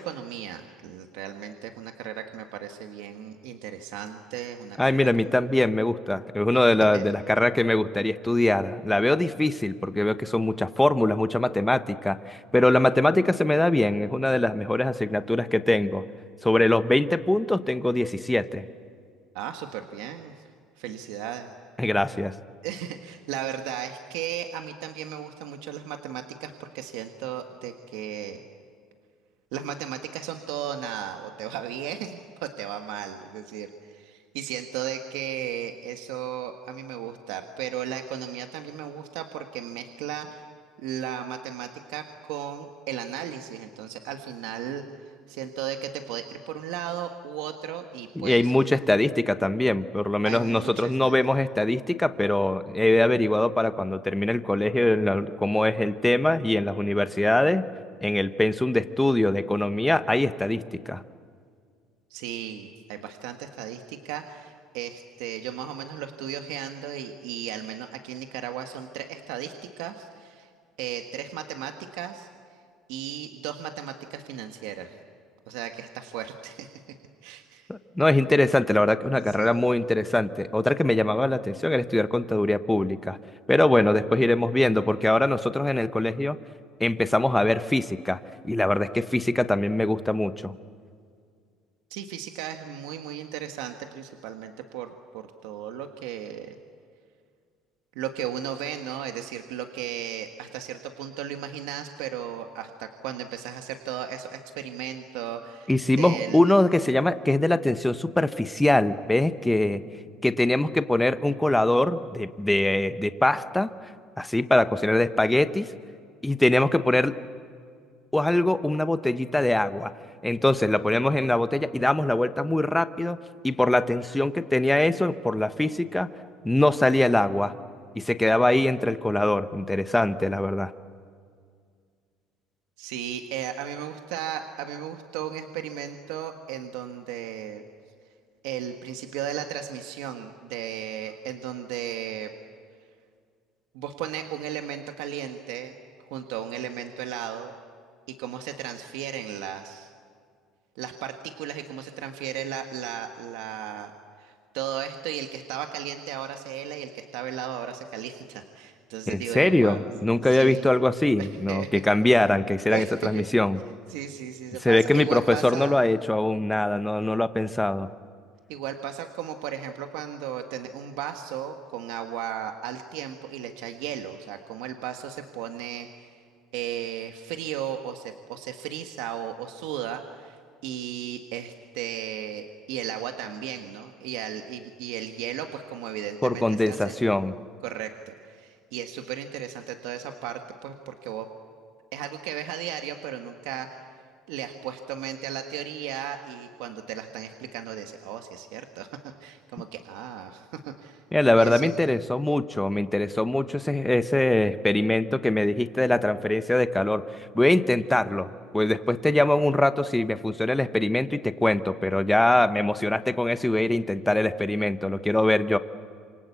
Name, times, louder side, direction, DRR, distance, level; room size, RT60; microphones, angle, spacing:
voice 1, 0.0-5.4 6.9-7.1 19.3-20.4 20.8-21.5 22.6-28.4 29.5-40.5 40.8-48.5 50.2-51.2 62.1-70.5 70.8-72.3 72.9-75.0 75.5-76.7 77.2-77.7 79.1-79.6 91.9-96.5 97.9-105.7 106.0-106.4 132.8-137.6 138.4-142.3 143.7-145.7 146.0-147.5 148.1-149.9 150.7-153.9 154.2-159.8 160.2-160.7 161.2-161.7 162.1-162.3 162.7-163.2 163.9-165.8 168.5-176.2 176.5-187.0 187.6-191.3 191.9-193.9 194.3-198.9 199.2-201.0 201.4-201.7, right 10 dB, 90° right, 6 dB, 1.5 m, -35 dB
voice 2, 4.8-16.0 16.4-18.6 21.8-22.3 48.2-57.6 58.0-60.6 60.9-61.0 77.7-83.2 83.5-86.4 86.8-88.2 88.4-90.5 105.7-109.8 110.2-113.7 114.2-115.6 116.2-117.1 118.1-119.9 120.2-123.2 123.4-126.1 126.4-127.5 127.9-130.7 159.1-163.6 164.6-167.9 186.2-187.3 201.1-207.0 207.3-215.6, left 1 dB, 5° left, 11 dB, 0.9 m, -23 dB
27.5 x 26.0 x 8.3 m, 2.2 s
cardioid pair, 135°, 0 cm